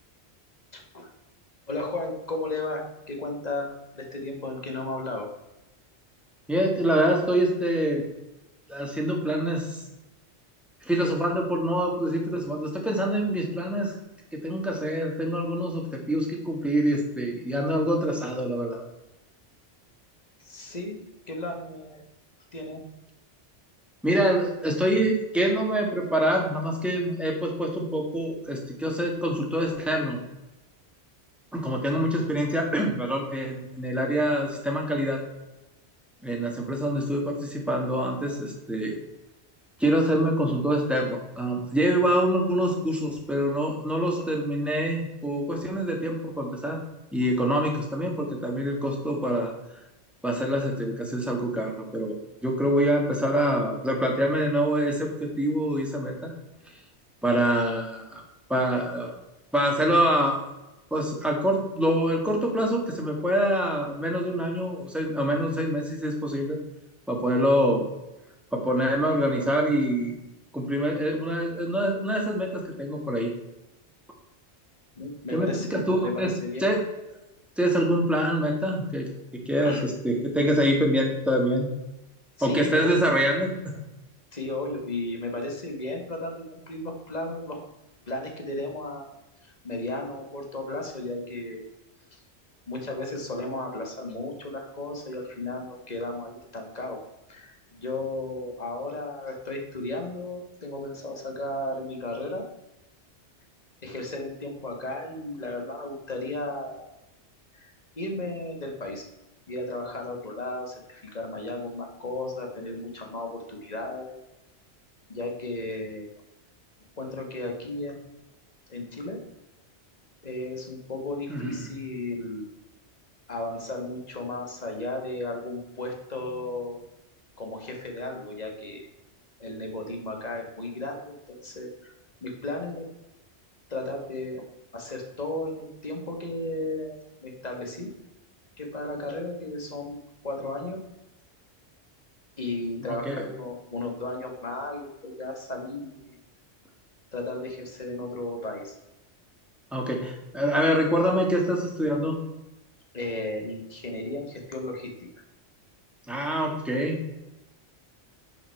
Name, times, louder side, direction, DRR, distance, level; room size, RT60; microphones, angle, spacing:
voice 1, 0.7-1.1 1.7-5.3 20.4-22.0 22.5-22.8 74.9-76.7 79.6-79.8 82.4-83.0 84.3-87.6 88.1-89.1 89.4-91.6 92.1-92.2 92.7-97.0 97.3-102.5 103.8-106.9 107.5-107.7 108.0-109.1 109.5-114.2 115.1-116.1 117.0-118.0 118.7-119.2 120.2-122.5 123.3-126.8 127.4-128.9 129.4-131.9 132.2-132.8 133.7-134.4 134.7-137.9 138.6-140.0 140.2-140.8 142.4-146.2 147.1-148.7 152.9-155.1, left 2 dB, 35° left, 3 dB, 1.6 m, -34 dB
voice 2, 6.5-8.0 8.7-9.9 10.8-14.0 14.3-18.8 24.0-30.2 31.5-35.2 36.2-38.9 39.8-46.8 47.1-49.5 50.2-52.2 52.4-56.3 56.7-56.8 57.2-58.2 58.5-59.2 59.5-60.4 60.9-66.6 67.1-67.8 68.5-70.2 70.5-73.3 75.3-76.3 76.6-76.8 77.6-81.7 82.4-83.5 121.3-121.6 142.9-143.3 149.7-152.2 156.1-157.1, equal, ahead, 0 dB, 1.8 m, -25 dB
10.0 x 5.4 x 4.5 m, 0.97 s
omnidirectional pair, 1.2 m